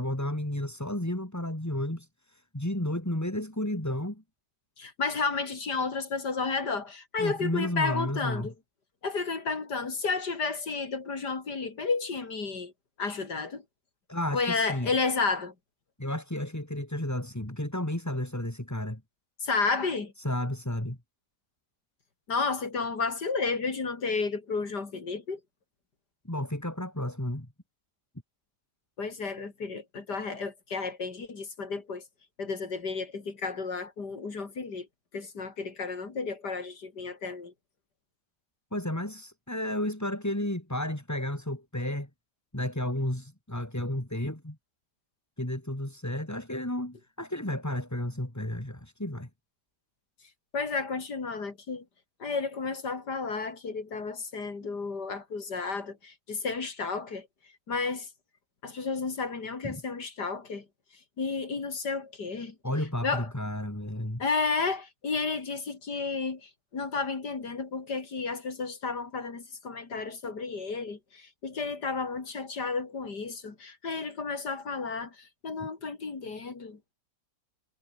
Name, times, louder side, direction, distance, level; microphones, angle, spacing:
voice 1, 0.0-4.2 7.2-8.5 14.1-14.9 16.0-19.0 20.2-21.0 26.2-27.5 38.7-42.1 42.5-44.6 45.4-49.3 59.6-59.8 62.6-64.2, left 1 dB, 10° left, 3.0 m, -32 dB
voice 2, 4.8-8.5 9.0-12.7 13.0-13.6 14.3-15.5 19.4-20.1 22.3-25.4 29.0-32.0 32.4-34.9 35.1-37.5 50.5-51.8 52.2-57.3 57.7-58.1 58.6-60.7 61.2-62.6 63.0-63.3 64.2-76.8, left 4 dB, 90° left, 3.8 m, -32 dB
omnidirectional pair, 1.7 m